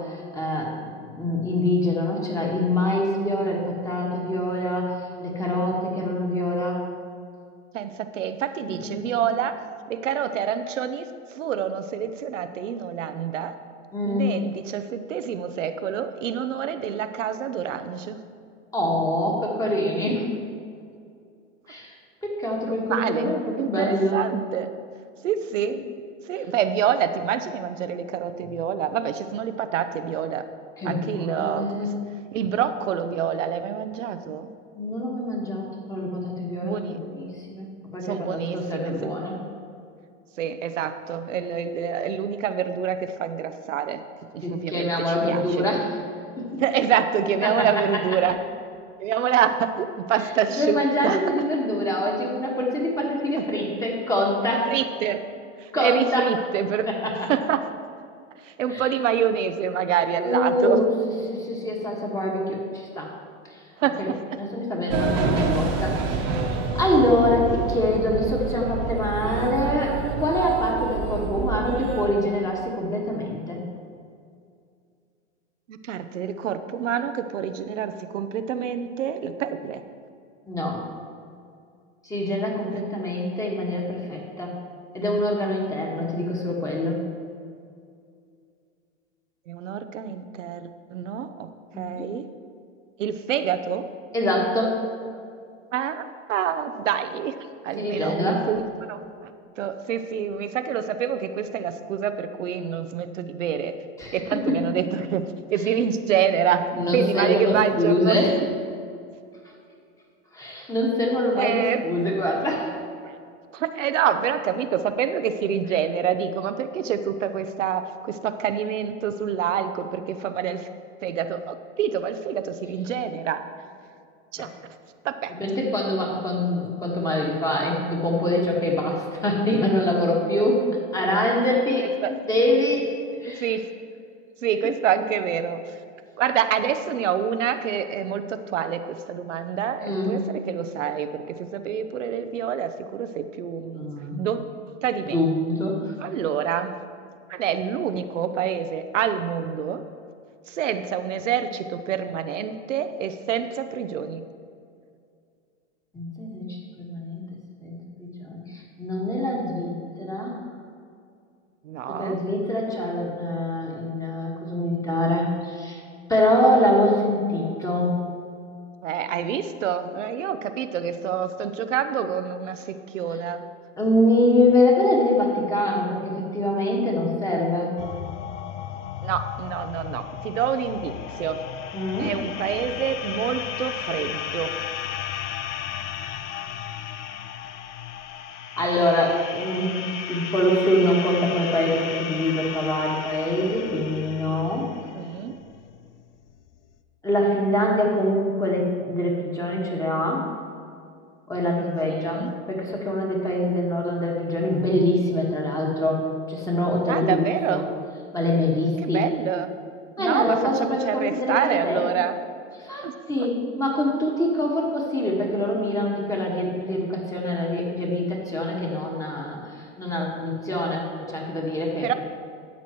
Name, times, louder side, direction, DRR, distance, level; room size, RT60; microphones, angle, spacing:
voice 1, 0.0-6.8 8.7-9.1 13.9-14.3 18.7-20.3 21.7-21.9 22.2-24.2 30.8-31.9 34.7-39.3 44.4-45.9 46.4-46.6 47.4-47.7 50.5-54.7 55.7-56.3 56.9-57.3 58.7-58.8 60.2-60.9 61.3-63.1 63.5-63.6 64.0-64.1 64.4-66.2 66.7-73.7 80.5-80.8 82.0-84.6 84.9-87.0 91.7-92.1 94.1-94.8 97.8-98.5 104.0-104.6 106.7-108.3 110.3-112.7 124.4-124.5 125.4-130.7 130.9-132.8 133.2-133.5 134.6-134.7 139.8-140.2 143.7-144.2 145.1-145.9 155.9-160.3 161.9-165.8 166.1-168.0 173.8-177.8 181.7-182.2 188.6-194.7 197.0-200.3 201.3-207.7 208.1-209.1 210.0-211.8 212.6-221.9, left 1 dB, 10° left, -1 dB, 1.6 m, -24 dB
voice 2, 7.7-9.6 9.9-11.1 11.3-13.5 14.0-18.2 22.9-24.7 25.2-25.8 26.3-30.4 30.8-31.9 32.3-34.5 36.6-37.0 38.0-39.2 40.4-44.0 44.3-45.7 46.6-48.4 49.0-51.2 53.4-53.5 54.7-55.3 55.6-56.9 57.3-57.6 58.4-60.8 63.8-64.2 75.7-79.8 89.5-91.5 91.8-92.3 93.0-93.8 95.7-96.0 96.3-97.3 97.6-98.6 98.9-99.3 99.6-103.7 104.1-106.6 106.9-108.2 111.4-111.9 113.0-113.2 113.5-120.7 121.0-123.4 124.3-124.5 125.0-125.3 128.8-129.0 132.0-132.1 133.4-133.7 134.4-135.6 136.2-145.2 146.0-146.7 147.3-149.8 150.5-154.2 161.6-162.2 168.8-173.4 179.0-181.4 182.0-184.5 195.0-195.4 201.6-202.3 206.9-207.7 208.8-209.5 210.0-212.2 212.8-212.9 221.8-221.9, right 9 dB, 85° right, 10 dB, 0.8 m, -27 dB
sound 1, 64.9-72.1, right 4 dB, 45° right, 1.3 m, -27 dB
sound 2, 177.8-196.7, left 10 dB, 75° left, 0.7 m, -35 dB
13.0 x 8.3 x 3.1 m, 2.3 s
hypercardioid pair, 130°, 36 cm